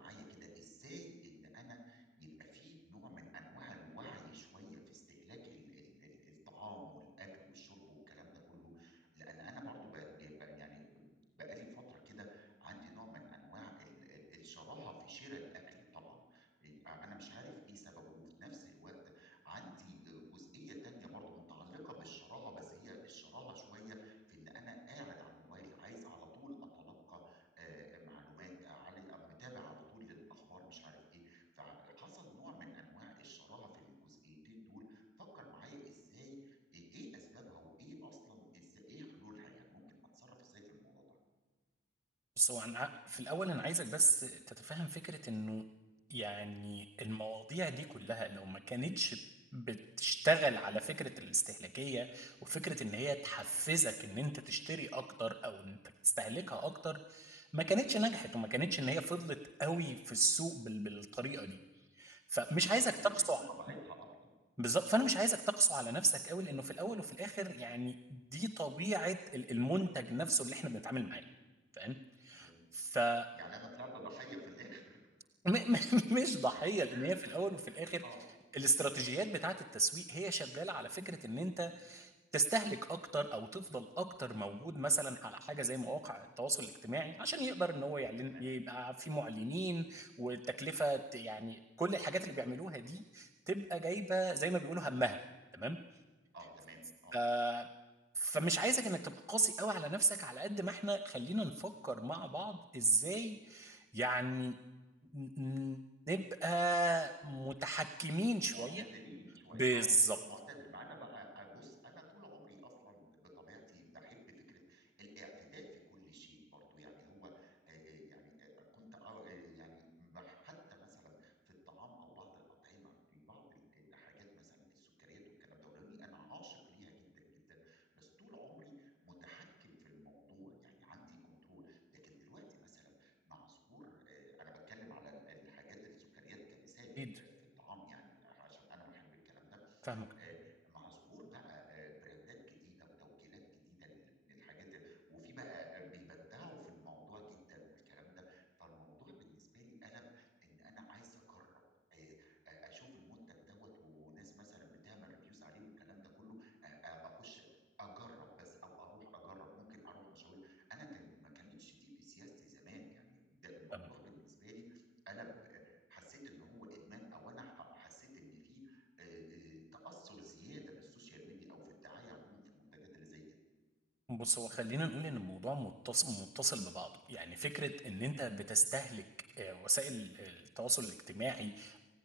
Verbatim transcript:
معايا كده إزاي إن أنا يبقى في نوع من أنواع الوعي شوية في استهلاك ال ال ال الطعام والأكل والشرب والكلام ده كله، لأن أنا برضه ب ب يعني بقى لي فترة كده عندي نوع من أنواع ال ال الشراهة في شرا الأكل طبعًا، آآ أنا مش عارف إيه سببه، وفي نفس الوقت عندي آآ جزئية تانية برضه متعلقة بالشراهة، بس هي الشراهة شوية في إن أنا قاعد على الموبايل عايز على طول أتلقى آآ معلومات عل متابع على طول للأخبار مش عارف إيه، فحصل نوع من أنواع الشراهة في الجزئيتين دول، فكّر معايا إزاي إ إيه أسبابها وإيه أصلًا إز إيه حلولها، يعني ممكن أتصرّف إزاي في الموضوع ده؟ بُص، هو أنا في الأول أنا عايزك بس تتفهم فكرة إنه يعني المواضيع دي كلّها لو ما كانتش بتشتغل على فكرة الاستهلاكية، وفكرة إن هي تحفّزك إن أنت تشتري أكتر أو إن أنت تستهلكها أكتر، ما كانتش نجحت وما كانتش إن هي فضلت أوي في السوق بال بالطريقة دي. فمش عايزك بالضبط، تقسو هيبقى طبيعتها أصلًا. بالضبط، فأنا مش عايزك تقسو على نفسك أوي، لإنه في الأول وفي الآخر يعني دي طبيعة ال المنتج نفسه اللي إحنا بنتعامل معاه، فاهم؟ إمم. ف يعني أنا طلعت ضحية في الآخر. م م مش ضحية، لإن هي في الأول وفي الآخر آه. الاستراتيجيات بتاعة التسويق هي شغالة على فكرة إن أنت تستهلك أكتر أو تفضل أكتر موجود مثلًا على حاجة زي مواقع التواصل الاجتماعي، عشان يقدر إن هو يعلن تمام. يبقى في معلنين والتكلفة ت يعني كل الحاجات اللي بيعملوها دي تبقى جايبة زي ما بيقولوا همّها، تمام؟ آه تمام، ف آه. فمش عايزك إنك تبقى قاسي أوي على نفسك، على قد ما إحنا خلّينا نفكّر مع بعض إزاي يعني ن ن نبقى متحكمين شوية. معتدلين شوية، آه، بالضبط. معتدل، ما أنا بقى أ بُص، أنا طول عمري أصلًا بطبيعتي باحب فكرة الاعتدال في كل شيء برضه، يعني هو آآ آآ يعني آآ كنت آه، آآ يعني م حتى مثلًا في الطعام أو بعض الأطعمة، في بعض ال الحاجات مثلًا السكريات والكلام ده، ولو إني أنا عاشق ليها جدًا، جدًا، بس طول عمري متحكم في الموضوع، يعني عندي control. لكن دلوقتي مثلًا مع ظهور آآ أنا باتكلم على ال الحاجات السكريات كمثال في أكيد، ال في الطعام يعني عشان أنا باحب الكلام ده. فاهمك. آآ مع ظهور بقى آآ براندات جديدة وتوكيلات جديدة لل للحاجات ال وفي بقى بيبدعوا في الموضوع جدًا والكلام ده، فالموضوع بالنسبة لي قَلَب إن أنا عايز أجرّب آآ أ أشوف المنتج دوّة وناس مثلًا بتعمل reviews عليه والكلام ده كله، أ أ أخُش أجرّب بس أو أروح أجرّب، ممكن أروح مشاوير. أنا كان ما كانتش دي في سياستي زمان، يعني ده فاهمك. الموضوع بالنسبة لي قَلَب آآ حسّيت إن هو إدمان أو أنا ح حسّيت إن في آآ آآ تأثُّر زيادة بالسوشيال ميديا أو في الدعاية عمومًا في المنتجات اللي زي كده. بُص، هو خلّينا نقول إن الموضوع متص متصل ببعضه، يعني فكرة إن أنت بتستهلك آآ وسائل التواصل الاجتماعي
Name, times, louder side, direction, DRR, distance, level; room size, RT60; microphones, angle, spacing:
voice 1, 0.0-41.2 53.4-53.6 58.1-58.2 62.6-64.4 72.3-72.7 73.3-75.0 76.9-77.3 77.7-78.2 78.6-78.7 88.3-88.5 96.3-97.2 108.4-109.9 110.2-151.6 151.9-157.5 157.8-173.2 178.1-178.3, right 1 dB, 60° right, 4 dB, 7.2 m, -55 dB
voice 2, 42.4-45.6 46.1-49.2 49.5-55.8 56.0-61.6 62.0-63.4 64.6-71.2 71.8-73.3 75.4-78.0 78.5-95.2 95.5-95.8 97.1-97.7 98.1-104.6 105.1-105.8 106.1-108.8 109.5-110.2 137.0-137.1 139.8-140.1 174.1-179.0 179.4-181.8, right 2 dB, 15° right, 6 dB, 0.9 m, -36 dB
28.5 x 16.5 x 9.9 m, 1.3 s
head